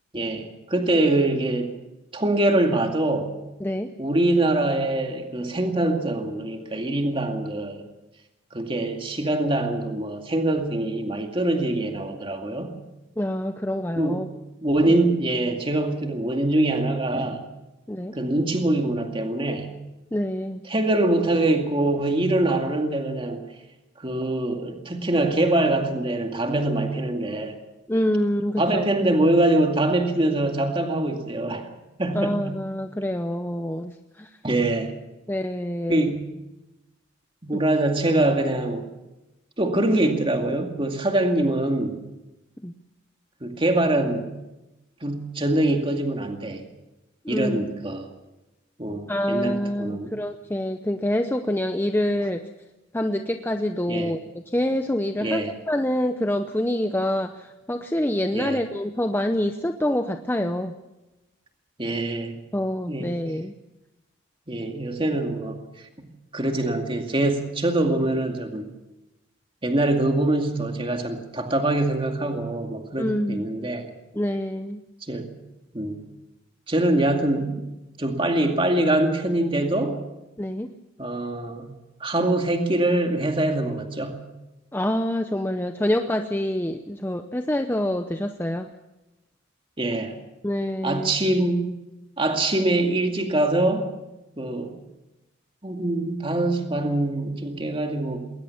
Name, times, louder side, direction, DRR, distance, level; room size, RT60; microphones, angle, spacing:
voice 1, 0.1-1.7 2.1-3.3 4.0-7.8 8.5-12.7 14.0-14.3 14.6-17.4 18.1-19.7 20.7-23.4 24.0-27.6 28.6-31.7 32.0-32.4 34.4-34.9 35.9-36.2 37.4-38.8 39.6-41.9 43.4-44.3 45.0-46.6 47.3-48.1 48.8-50.1 53.9-54.1 55.2-55.5 58.3-58.6 61.8-62.4 62.9-63.1 64.5-65.6 66.3-68.7 69.6-73.9 75.1-75.3 75.7-76.0 76.7-77.7 78.0-79.9 81.0-81.7 82.0-84.2 89.8-90.1 90.8-91.6 92.2-93.9 94.4-94.7 95.6-98.3, right 1 dB, 25° right, 4 dB, 2.2 m, -24 dB
voice 2, 3.6-3.9 13.2-14.3 17.9-18.2 20.1-20.6 27.9-28.9 32.1-34.3 35.3-36.1 37.5-37.6 42.6-42.7 47.2-47.8 49.1-52.4 52.9-54.2 54.5-60.7 62.5-63.5 73.0-73.5 74.1-74.8 80.4-80.7 84.7-88.7 90.4-91.4, left 1 dB, 10° left, 7 dB, 0.7 m, -26 dB
21.0 x 19.0 x 7.2 m, 0.99 s
head